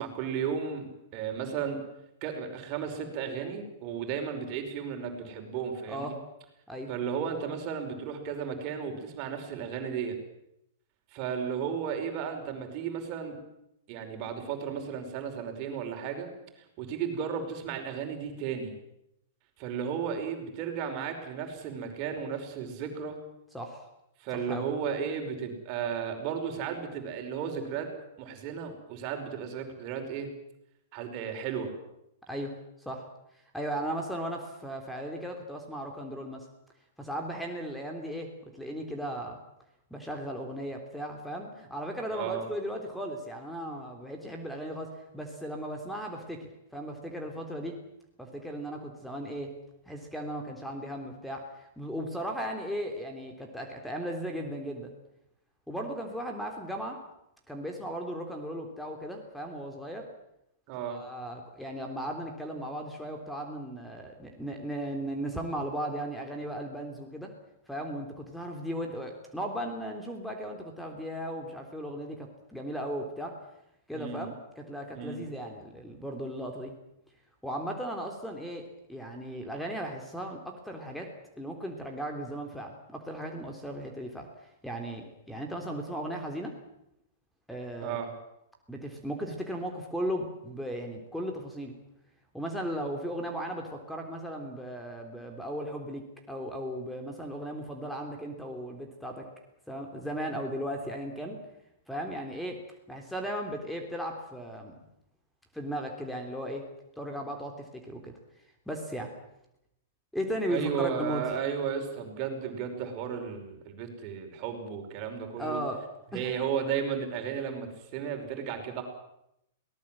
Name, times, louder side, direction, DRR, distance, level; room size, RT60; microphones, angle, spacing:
voice 1, 0.0-1.8 2.2-6.2 6.9-10.2 11.1-13.4 13.9-16.3 16.6-18.7 19.6-23.2 24.2-27.9 28.2-30.3 30.9-31.7 42.1-42.5 60.7-61.0 73.9-74.2 74.9-75.2 87.8-88.1 110.5-115.6 116.1-118.8, right 7 dB, 45° right, 5 dB, 5.3 m, -34 dB
voice 2, 5.9-6.2 6.7-6.9 23.5-23.9 24.3-24.7 32.3-33.1 33.5-36.5 37.0-39.4 39.9-47.8 48.2-49.5 49.9-54.9 55.7-57.0 57.5-60.1 60.8-67.3 67.7-73.4 73.9-76.7 77.4-78.6 78.9-84.3 84.6-86.5 87.5-88.0 88.7-91.8 92.3-99.3 99.7-101.4 101.9-102.6 102.9-104.7 105.5-106.7 107.0-108.1 108.7-109.1 110.1-111.3 115.4-115.8 116.1-116.3, equal, ahead, 3 dB, 3.4 m, -36 dB
23.0 x 18.5 x 7.6 m, 0.81 s
hypercardioid pair, 110°, 0 cm